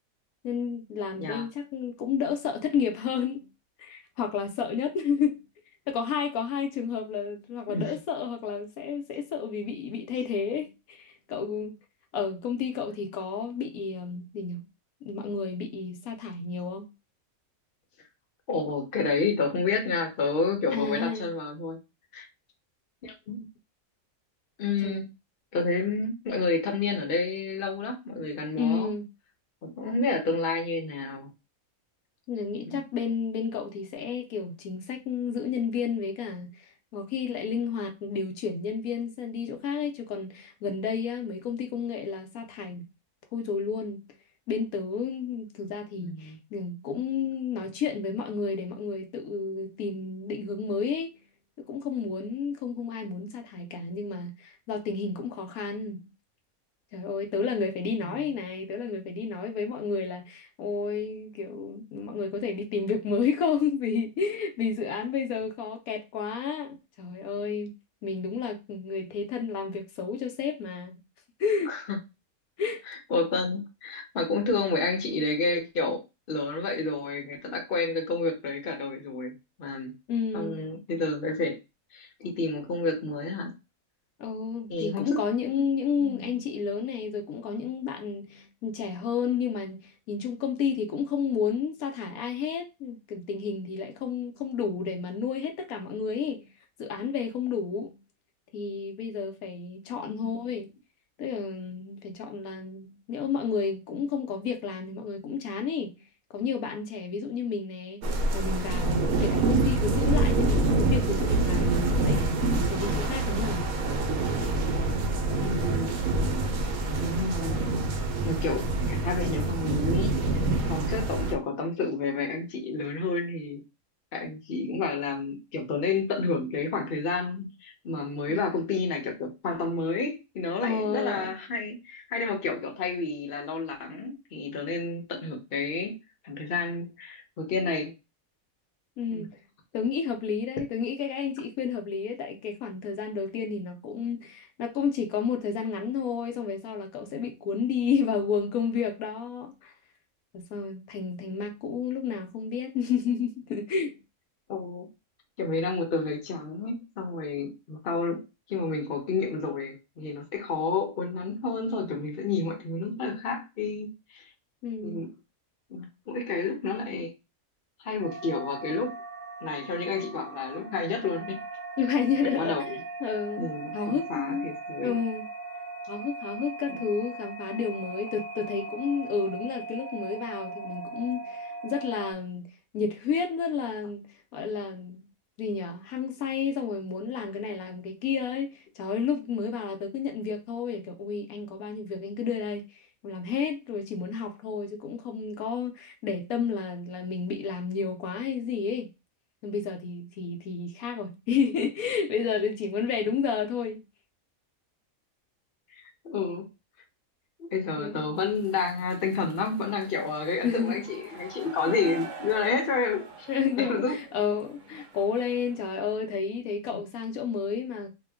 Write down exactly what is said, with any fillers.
Nên làm bên Dạ. chắc cũng đỡ sợ thất nghiệp hơn, hoặc là sợ nhất. Có hai có hai trường hợp là hoặc là đỡ sợ hoặc là sẽ sẽ sợ vì bị bị thay thế ấy. Cậu ở công ty cậu thì có bị ừm, gì nhỉ? Mọi người bị sa thải nhiều không? Ồ, cái đấy thì tớ không biết nha, tớ kiểu vừa mới đặt chân À, vào thôi. trời. Ừm, tớ thấy mọi người thâm niên ở đây lâu lắm, mọi người gắn bó. Ừ. Tớ cũng không biết là tương lai như thế nào. Mình nghĩ chắc bên bên cậu thì sẽ kiểu chính sách giữ nhân viên với cả có khi lại linh hoạt điều chuyển nhân viên sang đi chỗ khác ấy, chứ còn gần đây á mấy công ty công nghệ là sa thải thôi rồi luôn. Bên tớ thực ra thì Ừm. ừ, cũng nói chuyện với mọi người để mọi người tự tìm định hướng mới ấy. Cũng không muốn không không ai muốn sa thải cả, nhưng mà do tình hình cũng khó khăn. Trời ơi, tớ là người phải đi nói này, tớ là người phải đi nói với mọi người là ôi kiểu mọi người có thể đi tìm việc mới không? Vì vì dự án bây giờ khó kẹt quá. Trời ơi, mình đúng là người thế thân làm việc xấu cho sếp mà. Ôi Tân, mà cũng thương với anh chị đấy ghê, kiểu lớn vậy rồi người ta đã quen cái công việc đấy cả đời rồi mà Ừ, xong bây giờ mới phải đi tìm một công việc mới hả? ồ, Thì thì hôm cũng trước. có những những anh chị lớn này rồi cũng có những bạn trẻ hơn, nhưng mà nhìn chung công ty thì cũng không muốn sa thải ai hết. Cái tình hình thì lại không không đủ để mà nuôi hết tất cả mọi người ấy. Dự án về không đủ thì bây giờ phải chọn thôi, tức là phải chọn là nhỡ mọi người cũng không có việc làm thì mọi người cũng chán ấy. Có nhiều bạn trẻ ví dụ như mình này, mà mình vào kể cả công ty có giữ lại nhưng mình không có việc thực việc làm thì mình cũng phải phải đi chỗ khác đúng không? Mà kiểu người ta về nhà phòng mình nghĩ phòng trước tổng kiểu có tâm sự về về anh chị lớn hơn thì các anh chị cũng bảo là kiểu tớ nên tận hưởng cái khoảng thời gian mà mới vào công ty này, kiểu, kiểu hoàn toàn mới thì nó lại rất là Ờ, hay. Hay nhưng mà kiểu kiểu thay vì là lo lắng thì tớ nên tận hưởng cái khoảng thời gian đầu tiên này. ừ, Ừ. tớ nghĩ hợp lý đấy, tớ nghĩ cái các anh chị khuyên hợp lý đấy, tại cái khoảng thời gian đầu tiên thì nó cũng nó cũng chỉ có một thời gian ngắn thôi, xong về sau là cậu sẽ bị cuốn đi vào guồng công việc đó. Rồi thành thành ma cũ lúc nào không biết. Ồ, kiểu mấy năm một tờ giấy trắng ấy, xong rồi sau khi mà mình có kinh nghiệm rồi thì nó sẽ khó uốn nắn hơn, rồi kiểu mình sẽ nhìn mọi thứ nó rất là khác đi. Ừ. Nhìn mỗi cái lúc nó lại hay một kiểu, và cái lúc này theo những anh chị bảo là lúc hay nhất luôn ấy, Nhưng mà nhớ để bắt đầu ừ, ừ, háo khám hức. phá thế Ừ, giới. háo hức háo hức các thứ, khám phá điều mới. Tôi tôi thấy cũng ừ đúng là cái lúc mới vào thì mình cũng rất là nhiệt huyết, rất là gọi là gì nhở, hăng say, xong rồi muốn làm cái này làm cái kia ấy. Trời ơi, lúc mới vào là tớ cứ nhận việc thôi, kiểu ui anh có bao nhiêu việc anh cứ đưa đây làm hết, rồi chỉ muốn học thôi chứ cũng không có để tâm là là mình bị làm nhiều quá hay gì ấy. Nhưng bây giờ thì thì thì khác rồi. Bây giờ thì chỉ muốn về đúng giờ thôi. Ừ, bây giờ Ừ. tớ vẫn đang tinh thần lắm, vẫn đang kiểu ờ, gây ấn tượng với anh chị anh chị có gì đưa lấy hết cho em Nhưng em mà, giúp. ờ, cố lên, trời ơi, thấy thấy cậu sang chỗ mới mà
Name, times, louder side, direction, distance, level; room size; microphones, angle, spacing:
voice 1, 0.4-3.5 3.8-5.4 5.9-11.8 12.1-14.7 15.0-16.9 20.7-21.3 24.8-25.1 28.6-29.1 32.3-42.9 43.3-44.0 44.5-51.1 51.6-56.1 56.9-67.7 68.0-71.0 71.4-71.7 72.6-72.8 80.1-80.6 84.2-96.5 96.8-98.0 98.5-100.7 101.2-106.0 106.3-113.7 128.3-128.4 130.6-131.3 139.0-139.4 139.7-149.7 150.3-154.0 164.6-165.1 171.8-174.5 174.8-175.3 175.9-182.5 182.7-184.1 184.3-185.1 185.4-198.9 199.4-203.9 207.8-208.1 210.4-210.8 211.7-212.0 213.3-217.9, left 6 dB, 80° left, 1.1 m, -31 dB
voice 2, 1.2-1.5 7.7-7.9 18.5-21.8 22.1-22.3 23.0-23.4 24.6-25.0 25.5-28.9 29.6-31.3 32.6-32.8 46.0-46.4 58.1-58.2 71.7-72.0 72.9-76.0 76.3-79.3 79.6-79.9 80.3-81.6 81.9-83.5 84.7-85.2 86.0-86.4 100.0-100.5 115.4-115.9 117.0-117.6 118.2-120.4 120.7-123.6 124.1-136.0 136.2-137.9 139.1-139.3 154.5-154.9 155.4-158.2 158.5-164.2 164.8-165.1 165.7-167.1 167.8-169.0 169.4-171.4 172.2-172.7 173.4-174.9 176.7-176.8 205.8-206.5 207.4-213.3 213.6-214.0, left 4 dB, 45° left, 0.9 m, -30 dB
sound 1, 108.0-121.4, right 2 dB, 85° right, 1.1 m, -26 dB
sound 2, 168.0-182.1, right 3 dB, 45° right, 0.6 m, -39 dB
sound 3, 208.2-215.8, right 5 dB, 65° right, 1.0 m, -45 dB
2.9 x 2.2 x 3.4 m
omnidirectional pair, 1.5 m